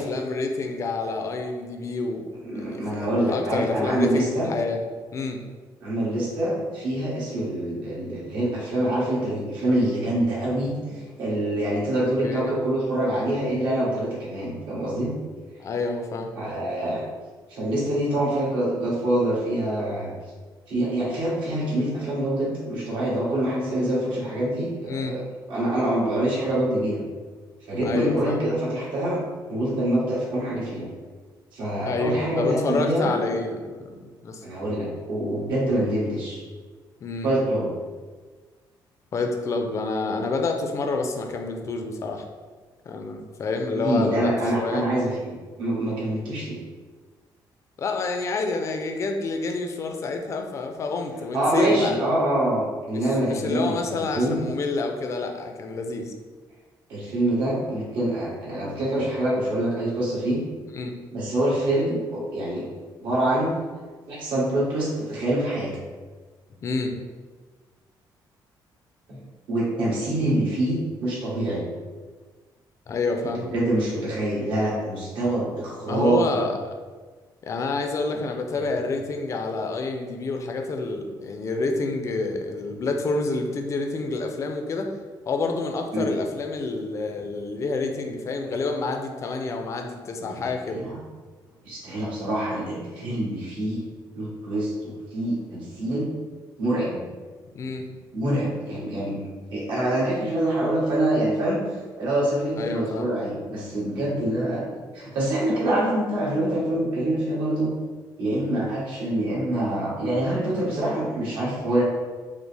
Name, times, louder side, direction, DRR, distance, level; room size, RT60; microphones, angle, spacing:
voice 1, 0.0-2.3 2.5-4.8 5.1-5.4 12.0-12.5 15.6-16.3 24.9-25.2 27.8-28.4 31.8-34.4 37.0-37.3 39.1-42.2 42.9-44.9 47.8-52.0 52.9-56.1 60.7-60.9 66.6-67.0 72.9-73.5 75.9-76.6 77.4-84.9 85.3-90.8 97.5-97.8 102.6-103.1, left 3 dB, 40° left, 4 dB, 0.4 m, -28 dB
voice 2, 2.4-4.5 5.8-15.1 16.3-17.0 17.5-20.1 20.7-25.2 25.5-27.0 27.7-29.2 29.5-30.9 31.5-33.4 34.4-36.4 37.2-37.7 43.7-46.6 51.3-53.7 54.1-54.4 56.9-60.4 61.1-62.6 63.0-63.5 64.1-65.8 69.1-69.2 69.5-71.6 73.3-76.2 85.9-86.1 90.2-90.4 90.7-91.0 91.6-93.8 94.1-96.1 96.6-97.0 98.1-99.2 99.5-101.6 102.0-107.7 108.2-111.8, right 1 dB, 80° right, -6 dB, 1.4 m, -25 dB
5.0 x 2.0 x 3.3 m, 1.4 s
cardioid pair, 145°, 8 cm